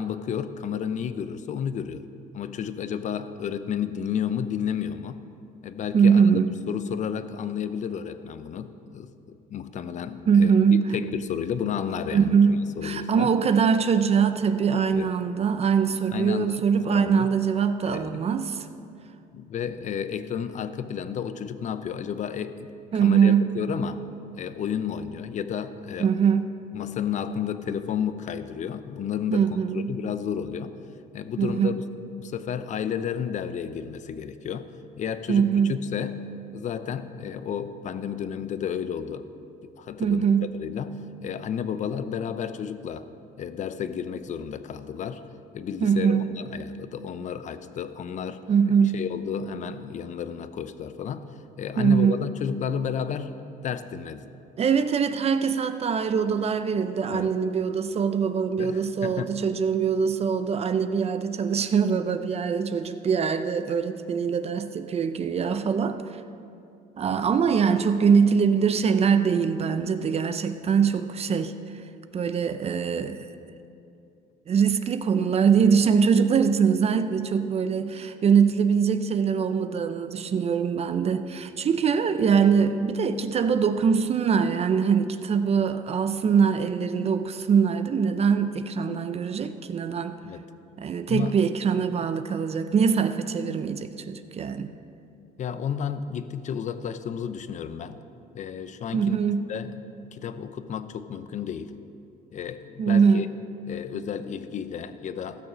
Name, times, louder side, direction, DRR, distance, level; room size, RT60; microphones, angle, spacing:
voice 1, 0.0-2.1 2.3-5.2 5.6-6.4 6.7-9.1 9.5-13.3 14.9-15.1 16.1-17.3 17.8-18.1 19.3-22.7 22.9-24.0 24.3-26.1 26.7-29.5 29.7-30.7 31.1-31.8 32.2-34.7 35.0-36.2 36.5-39.3 39.6-40.3 40.5-41.0 41.2-43.1 43.4-45.2 45.5-48.4 48.9-51.2 51.6-53.3 53.6-54.3 57.1-57.3 58.6-59.4 67.1-67.2 90.2-90.4 91.1-91.3 95.4-98.0 98.3-99.2 99.5-99.8 100.1-101.7 102.3-103.3 103.7-105.5, left 8 dB, 45° left, 11 dB, 0.6 m, -32 dB
voice 2, 5.9-6.5 10.3-10.9 12.1-18.7 22.9-23.5 26.0-26.6 29.3-29.9 31.4-31.8 35.3-35.8 40.0-40.5 45.8-46.3 48.5-49.0 51.8-52.3 54.6-66.0 67.0-71.5 72.1-73.3 74.5-90.2 90.8-94.7 98.9-99.5 102.8-103.3, right 6 dB, 40° right, 10 dB, 0.5 m, -23 dB
15.5 x 6.4 x 6.2 m, 2.6 s
cardioid pair, 110°, 17 cm